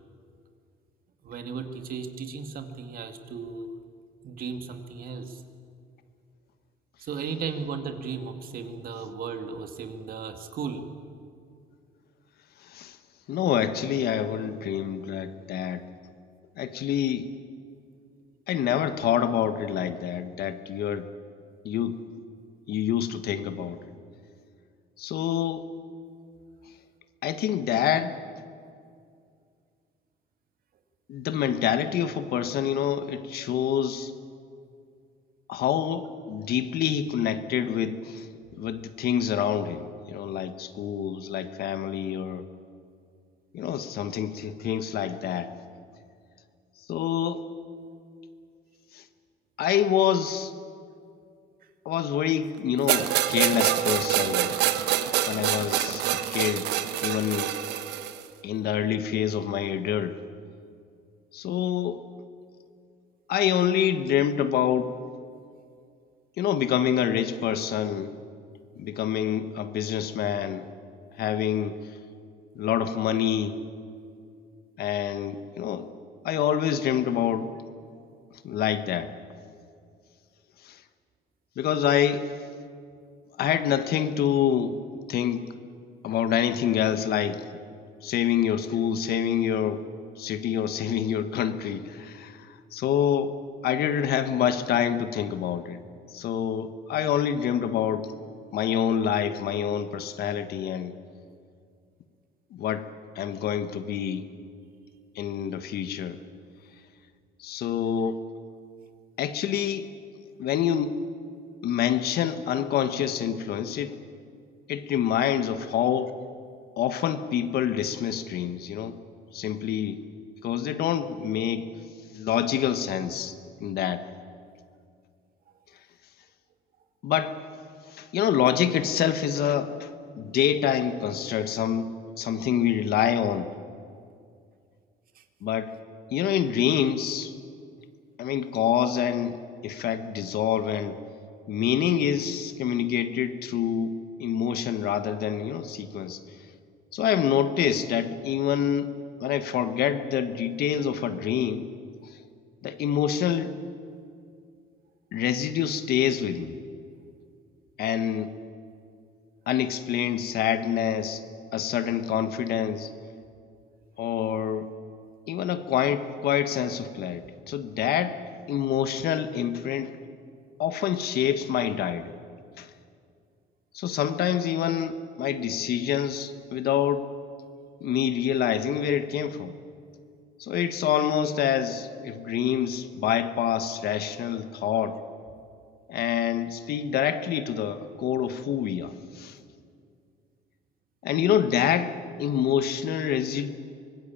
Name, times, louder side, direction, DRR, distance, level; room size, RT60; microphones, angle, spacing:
voice 1, 1.2-3.7 4.2-5.4 7.0-10.8 38.6-38.7 127.8-127.9 135.1-135.2, right 5 dB, 60° right, 7 dB, 2.3 m, -35 dB
voice 2, 13.3-15.8 16.6-17.3 18.5-21.1 21.6-22.0 22.7-23.8 25.0-25.6 27.2-28.2 31.1-34.1 35.5-38.3 38.6-42.4 43.5-45.5 46.9-47.4 48.9-49.0 49.6-50.5 51.8-54.5 55.3-57.5 58.4-60.2 61.3-62.0 63.3-64.9 66.4-68.1 68.8-70.7 71.2-71.8 72.5-73.6 74.8-75.9 76.2-77.5 78.4-79.1 80.6-80.8 81.6-82.3 83.4-84.8 85.1-85.4 86.0-87.4 88.0-89.8 90.2-92.4 92.7-93.3 93.6-95.8 96.1-98.1 98.5-100.9 102.5-102.9 103.1-104.3 105.1-106.2 107.4-108.2 109.2-109.9 110.4-111.0 111.6-114.0 114.7-116.2 116.8-119.0 119.3-120.0 120.4-121.7 122.1-123.3 123.6-124.0 127.0-127.4 127.9-129.9 130.2-131.9 132.2-133.5 135.4-135.7 136.1-137.3 138.2-141.0 141.5-146.2 146.9-148.9 149.2-151.7 152.6-153.5 155.1-156.6 157.8-158.4 159.5-161.2 161.5-162.9 164.0-164.7 165.3-168.2 168.5-169.9 170.6-172.1 172.6-172.7 173.7-177.1 177.8-179.6 180.4-185.0 185.9-189.4 191.0-193.5, left 9 dB, 65° left, 11 dB, 1.4 m, -26 dB
sound 1, 52.9-58.2, right 11 dB, 80° right, 1.3 m, -26 dB
24.0 x 19.5 x 8.7 m, 2.3 s
cardioid pair, 110°, 17 cm